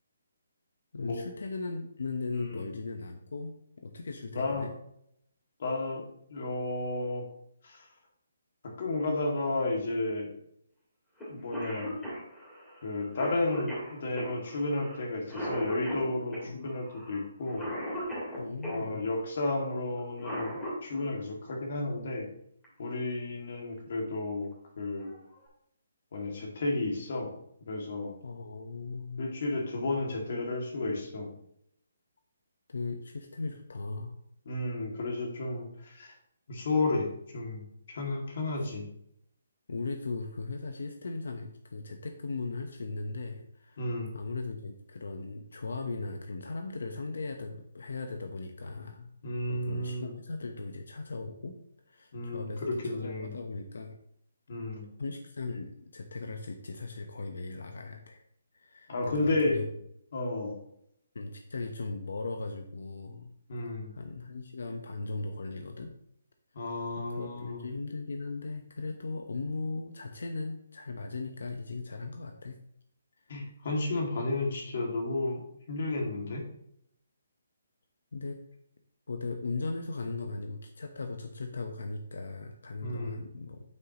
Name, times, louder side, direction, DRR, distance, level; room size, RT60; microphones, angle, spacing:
voice 1, 0.9-4.7 16.5-16.7 18.4-19.1 28.2-29.3 32.7-34.2 38.6-38.7 39.7-43.8 44.1-49.1 49.5-51.6 51.9-54.0 55.0-58.2 58.5-59.7 61.1-63.3 63.9-65.9 66.9-72.6 78.1-78.4 79.1-83.6, left 3 dB, 80° left, 5 dB, 1.0 m, -38 dB
voice 2, 4.3-4.7 5.6-7.3 7.6-7.9 8.6-10.3 11.3-11.9 12.8-17.6 18.6-22.3 22.8-25.1 26.1-27.3 27.7-28.1 29.2-31.3 34.5-36.2 36.5-38.9 43.8-44.1 49.2-50.1 52.1-53.3 54.5-54.9 58.9-59.6 60.1-60.6 63.5-63.9 66.5-67.6 73.3-76.4 82.8-83.2, left 2 dB, 50° left, 1 dB, 2.3 m, -32 dB
Cough, 11.2-11.3 11.5-18.8 20.0-21.0 22.6-22.7 23.8-24.0 24.5-24.6 25.0-25.5, equal, 5° left, 2.6 m, -38 dB
9.1 x 7.8 x 3.1 m, 0.72 s
hypercardioid pair, 170°, 0 cm